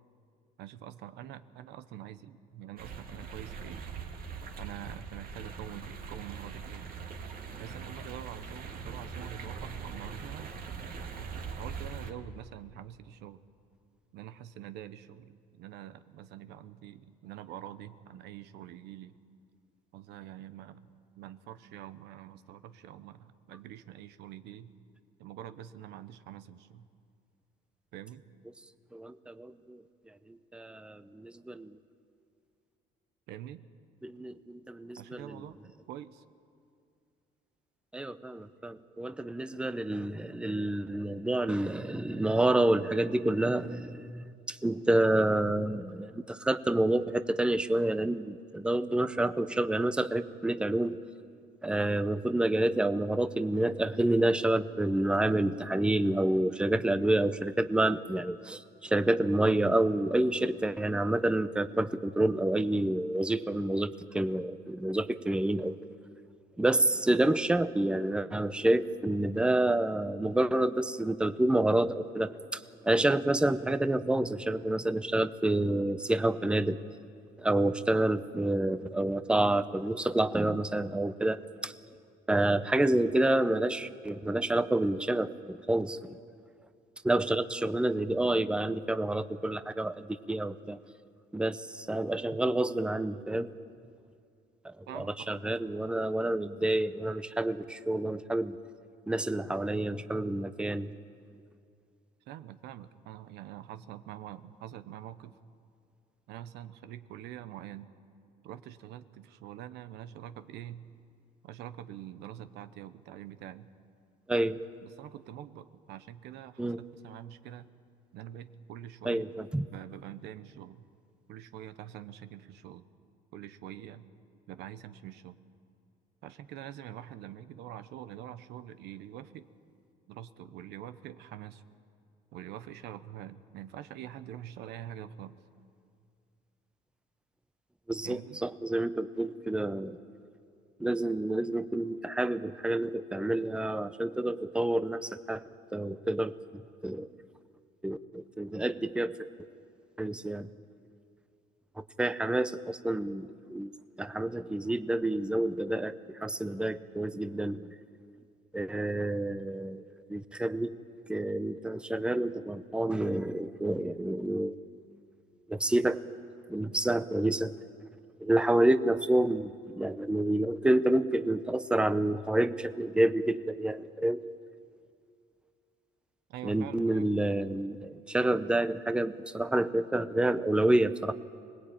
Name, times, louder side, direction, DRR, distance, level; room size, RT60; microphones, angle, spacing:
voice 1, 0.6-3.9 4.6-6.9 7.6-10.6 11.6-13.4 14.1-19.1 19.9-24.7 25.2-26.9 27.9-28.2 33.3-33.6 35.0-36.2 94.9-95.4 102.3-105.4 106.3-107.9 108.4-110.8 111.4-113.7 114.8-117.7 118.1-119.2 119.7-120.8 121.3-122.9 123.3-124.1 124.5-125.4 126.2-129.5 130.1-131.6 132.3-135.4 138.0-138.4 176.3-177.1 178.2-178.3, right 11 dB, 85° right, 12 dB, 1.0 m, -45 dB
sound 1, 2.8-12.1, right 5 dB, 60° right, 2.4 m, -41 dB
voice 2, 28.9-29.8 30.3-31.8 34.0-35.4 37.9-51.0 51.6-65.8 66.6-76.8 77.4-81.7 82.3-86.2 87.0-90.8 91.3-93.5 94.6-98.6 99.1-100.9 114.3-114.6 116.6-116.8 119.0-119.7 137.9-140.0 140.8-145.4 145.7-146.3 146.8-147.1 147.8-149.1 150.0-150.5 151.8-153.7 154.0-157.7 158.5-159.8 160.1-160.7 161.1-164.6 165.5-166.0 166.5-167.5 168.2-174.2 176.4-181.1, right 1 dB, 5° right, 12 dB, 0.7 m, -28 dB
25.0 x 20.0 x 8.8 m, 2.3 s
cardioid pair, 110°, 17 cm